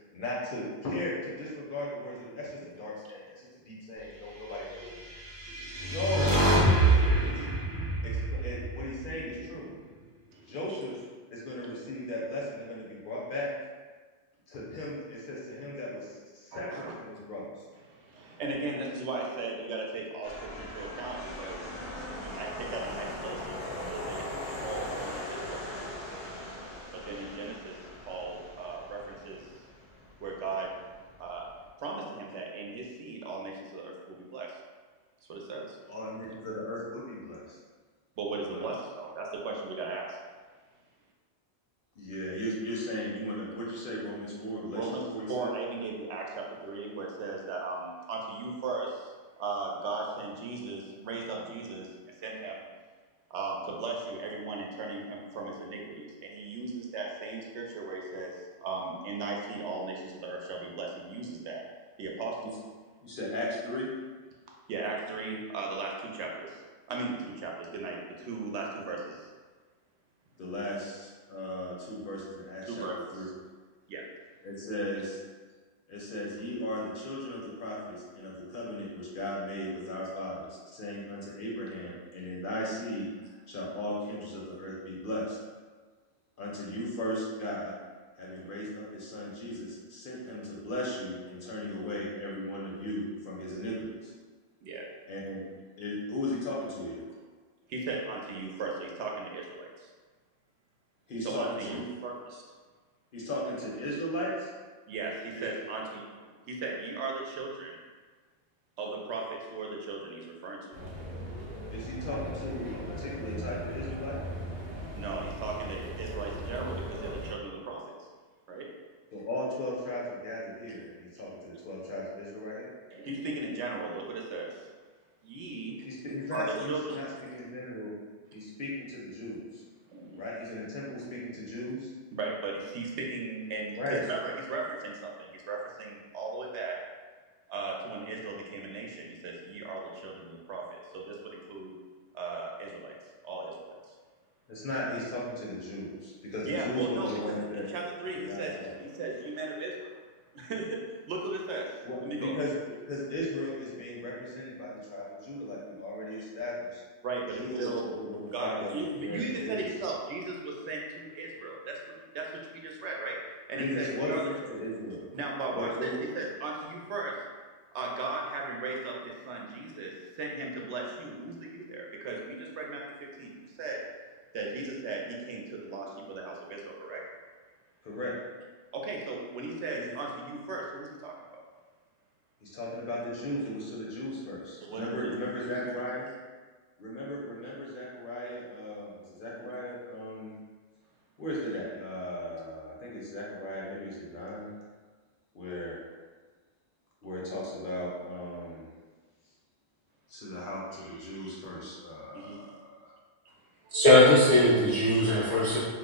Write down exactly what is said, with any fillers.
not to care, to disregard the words. That's just a dark saying. That's just a deep saying. Don't nobody know. No. And what he's saying is true. Joseph is going to receive that blessing. They're going to be brought back to him. It says to him that was separate from his brothers. And again, this is why I said you got to take all scripture into account. Because I take that in next place. But then in Genesis, Paul uh, references where God uh, promised him that in his seed all nations of the earth will be blessed. That's what it says. All nations of the earth will be blessed. But what is the blessing though? That's the question we got to ask. Yeah, you're, you're saying, you want to, what'd you say, Romans four? Romans four, I even gave you Acts chapter three, where it says that um, unto you first, uh, God sent Jesus, raised up Jesus, and sent him um, to bless you, everyone, and turning him from his iniquities. And he uses that same scripture where he says, um, in thy seed all nations of the earth shall be blessed. He uses that. The apostles. You said Acts three? Yeah, Acts three, uh, the last two chapters. I mean, two chapters, good night, the two last two verses. The last uh, two verses in Acts two chapter verses. three. Yeah. It says, it says, ye are the children of the prophets and of the covenant which God made with our fathers, saying unto Abraham, and in thy seed shall all kindreds of the earth be blessed. Unto you first God, having raised up his son Jesus, sent him to bless you and turning away every one of you from his iniquities. Yeah. And it, who was he talking to you? He said unto you first, so he's talking to Israelites. He's so talking to you first. He's talking to Israelites? Yes, he said unto you. He said, ye are the children of the prophets. Who are the children he's referring to? Is he talking to a particular type of Israelite? No, he's talking to Israelites in general because they're the children of the prophets, right? So all twelve tribes are gathered here. He's talking to the twelve tribes of Israel right here? He's speaking in general. Look what it says. Ye he's, he's are the children. He's not speaking in general. He's speaking to the Jews. Right? He's in the temple speaking to Jews. Right, but he's speaking and right. he's, refer- he's referencing something. He's referencing all the way back uh, to when Israel became a nation. He says, ye are the children of the prophets. So this would include uh, Israelites, all Israelites. It's not, he's talking to the Jews. Because yeah, the Jews well, no, in chapter three, he yeah. says, he says, ye men of Israel. Look what it says. Well, because, because Israel is being represented by the tribe of Judah, like we've already established. Right, but still, God, you, you even said it yourself. Jesus was sent to Israel. That's what, that's what we just read, right? And he, he says, what are to Israel? Now, Bob, watch this. He says, unto you first, uh, God, having raised up his son Jesus, sent him to bless you. Who's the you there? Because we just read Matthew fifteen. You said that Jesus said he came to the lost sheep of the house of Israel, correct? Correct. Okay, so when he says unto you first, who's he talking about? He's talking about the Jews. It was to the Jews first. So remember, remember Zechariah? Remember, remember Zechariah? Uh, Zechariah. Um, where is it at? Uh, I think it's Zechariah. Maybe it's nine, where where it talks about um, to the house to the Jews first. Uh, mm-hmm. So I just say that the Jews in the first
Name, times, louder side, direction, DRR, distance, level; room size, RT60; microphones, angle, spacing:
voice 1, 0.1-5.1 5.8-6.9 7.2-7.5 8.0-9.7 10.5-11.0 11.3-13.5 14.5-17.4 35.9-37.6 38.5-38.7 42.0-45.5 63.0-63.9 70.4-72.9 73.1-73.2 74.4-75.2 75.9-83.1 83.5-85.4 86.4-87.8 88.2-94.1 95.1-95.4 95.8-97.0 101.1-101.8 103.1-104.5 105.3-105.4 111.7-114.2 119.1-122.7 125.8-127.9 128.3-129.6 130.1-131.9 133.7-134.1 144.5-147.7 148.2-148.8 151.8-156.8 157.4-159.9 163.6-164.2 164.5-165.1 165.5-166.0 177.8-178.1 179.7-179.9 182.4-186.1 186.8-190.3 191.2-194.5 195.3-195.8 197.0-198.7 200.1-202.9, left 1 dB, 55° left, -4 dB, 0.7 m, -37 dB
sound 1, 5.2-9.5, right 1 dB, 15° right, 0.7 m, -26 dB
voice 2, 10.3-10.8 16.5-16.9 17.9-26.3 27.1-29.5 30.2-30.7 31.2-31.5 31.8-34.6 35.2-35.8 38.2-40.2 44.7-45.0 45.3-49.1 49.4-51.9 52.2-52.6 53.3-61.6 62.0-62.4 64.7-66.6 66.9-69.3 70.7-70.8 72.7-73.3 73.9-74.1 88.3-88.5 94.6-94.8 97.7-99.9 101.2-102.4 104.9-107.8 108.8-110.6 115.0-118.1 118.5-118.7 122.9-124.7 125.2-125.9 126.3-127.0 129.9-130.2 132.1-136.8 137.5-141.7 142.1-143.0 143.2-143.9 146.4-150.0 150.3-152.3 157.0-157.9 158.3-163.2 163.5-164.2 165.1-167.1 167.7-172.8 173.2-173.8 174.3-177.0 178.7-181.4 184.6-185.2 185.5-185.6 189.4-189.5 202.1-202.4 203.6-203.9 205.0-205.6, right 3 dB, 80° right, -1 dB, 0.9 m, -37 dB
sound 2, 20.2-31.7, left 1 dB, 85° left, 1.1 m, -40 dB
sound 3, 110.7-117.3, equal, 40° right, 0.9 m, -39 dB
voice 3, 203.7-205.6, left 1 dB, 10° left, -7 dB, 0.4 m, -20 dB
3.0 x 2.0 x 3.6 m, 1.4 s
omnidirectional pair, 1.2 m